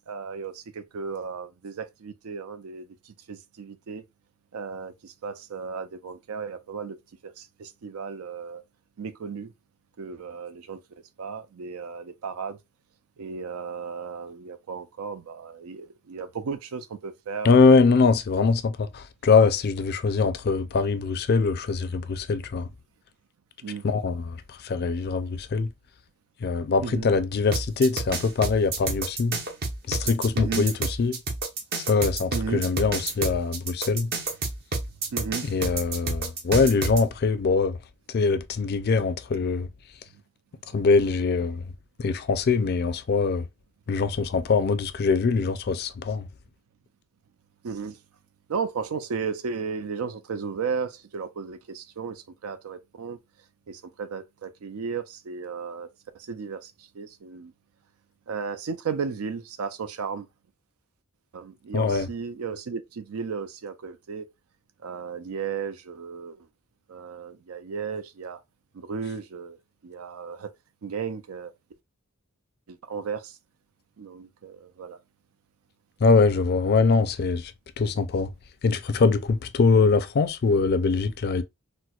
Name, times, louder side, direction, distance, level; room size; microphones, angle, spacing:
voice 1, 0.1-4.0 4.5-7.0 7.2-8.6 9.0-9.5 10.0-10.8 11.2-12.6 13.2-17.7 23.6-23.9 26.8-27.1 30.3-30.7 32.3-32.7 35.1-35.6 35.9-36.0 47.6-48.0 48.5-53.2 53.7-55.9 56.1-57.5 58.3-60.3 61.3-64.2 64.8-66.5 66.9-68.4 68.7-69.6 69.8-70.5 70.8-71.5 72.7-73.4 74.0-75.0, right 5 dB, 75° right, 0.5 m, -34 dB
voice 2, 17.4-22.7 23.8-25.7 26.4-29.4 29.9-31.2 31.8-34.1 35.5-37.8 38.1-39.7 40.7-41.7 42.0-43.5 43.9-46.3 61.7-62.1 76.0-77.5 77.8-78.3 78.6-81.4, left 4 dB, 45° left, 0.4 m, -23 dB
sound 1, 27.5-37.0, right 3 dB, 45° right, 0.8 m, -29 dB
4.3 x 2.1 x 2.3 m
head